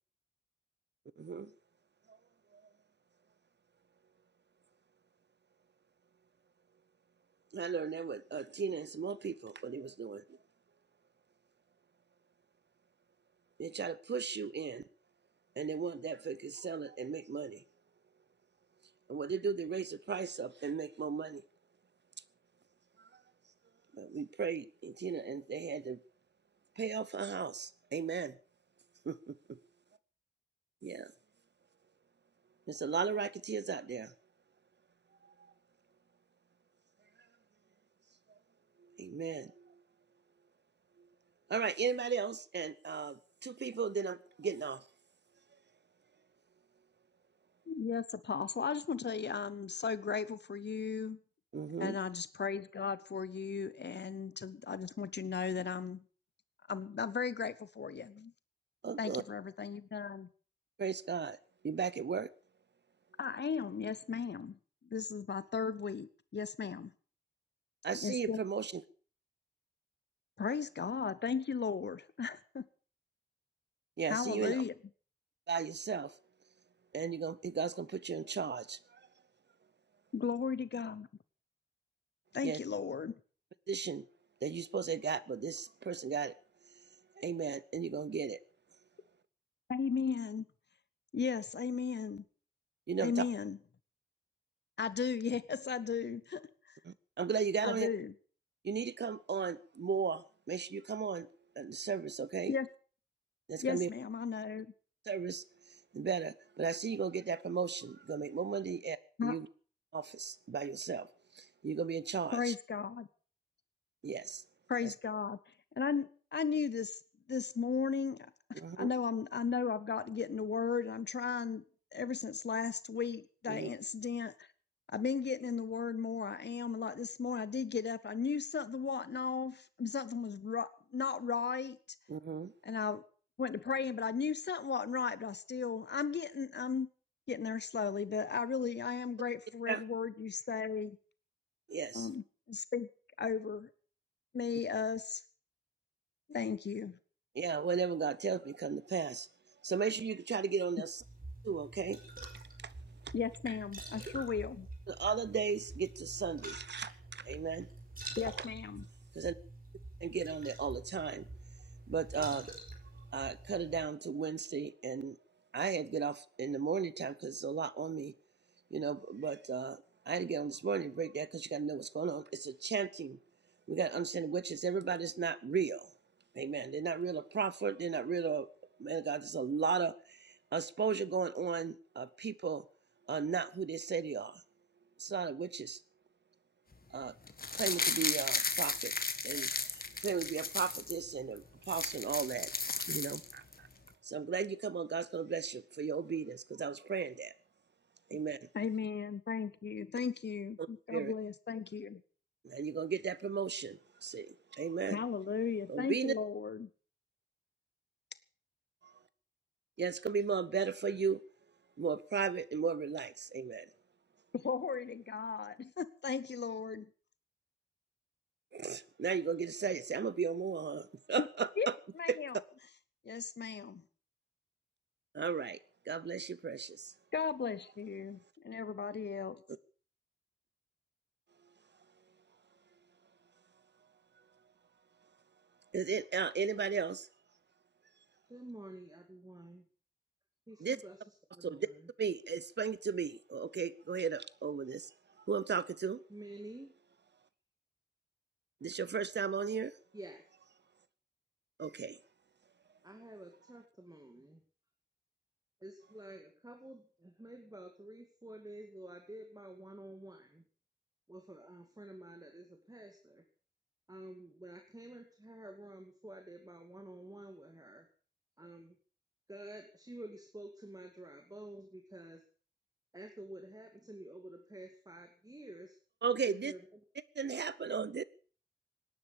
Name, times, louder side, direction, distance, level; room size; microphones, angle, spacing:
voice 1, 1.2-1.5 2.1-2.2 2.5-2.6 7.5-10.4 13.6-14.8 15.6-17.6 19.1-21.4 23.0-23.1 23.9-26.0 26.8-28.4 29.0-29.6 30.8-31.1 32.7-34.1 38.9-39.7 41.5-44.8 51.5-52.0 58.8-59.2 60.8-61.4 61.6-62.3 67.8-68.8 74.0-74.6 75.5-76.1 76.9-78.8 82.4-82.6 83.7-84.0 84.4-86.3 87.2-88.4 92.9-93.2 96.8-97.9 98.6-101.3 101.6-102.5 103.5-103.9 105.1-105.4 105.9-109.0 109.2-109.5 109.9-111.1 111.3-112.5 114.0-114.4 114.8-114.9 118.5-118.9 123.5-123.7 132.1-132.5 139.7-139.8 141.7-142.1 147.3-149.3 149.6-151.0 151.4-152.0 152.6-152.7 153.0-153.1 154.9-157.7 158.0-158.4 159.1-159.4 160.0-161.3 161.9-162.5 163.1-165.2 165.5-168.1 168.7-173.2 173.7-175.9 176.3-178.5 178.8-182.6 183.1-184.4 185.0-185.8 186.9-187.1 187.5-188.9 189.2-192.5 192.8-193.7 194.0-197.3 198.1-198.5 200.6-201.1 202.4-205.0 205.7-206.1 208.8-208.9 209.8-211.2 211.8-213.7 218.5-221.7 222.1-222.2 225.1-225.6 225.9-226.9 235.7-237.1 240.6-240.8 241.4-241.7 242.0-244.9 245.2-246.0 248.6-249.7 251.6-252.0 276.0-276.5 277.2-278.0, right 6 dB, 80° right, 0.8 m, -36 dB
voice 2, 47.7-51.2 51.8-56.0 56.7-58.3 59.0-60.3 63.2-64.6 64.9-66.9 68.0-68.4 70.4-72.6 74.1-74.7 80.1-81.1 82.3-83.1 89.7-90.4 91.1-92.2 93.0-93.6 94.8-96.8 97.6-98.1 102.5-102.7 103.6-104.7 109.2-109.4 112.3-113.1 114.7-115.4 115.8-117.0 117.3-121.6 121.9-124.5 124.9-131.8 132.6-133.0 133.4-136.9 137.3-141.0 141.9-142.9 143.2-143.7 144.3-145.2 146.3-147.0 153.1-154.7 158.2-158.8 198.1-198.2 198.5-202.0 204.9-206.7 214.3-216.9 221.2-221.3 221.6-221.7 222.0-222.4 223.1-223.8 227.1-229.4, left 6 dB, 80° left, 0.7 m, -36 dB
sound 1, 151.0-163.8, right 2 dB, 55° right, 5.0 m, -48 dB
sound 2, 187.3-191.0 191.4-191.5 191.6-193.5 193.9-194.0, left 4 dB, 60° left, 1.8 m, -35 dB
voice 3, 238.3-239.6 240.5-241.9 246.1-246.7 249.9-250.2 252.8-254.4 255.6-260.4 261.1-263.2 263.9-267.9 268.4-268.8 269.3-272.2 272.9-275.8 276.2-276.8, right 1 dB, 20° right, 2.3 m, -50 dB
18.0 x 10.5 x 6.9 m
wide cardioid pair, 85°, 18 cm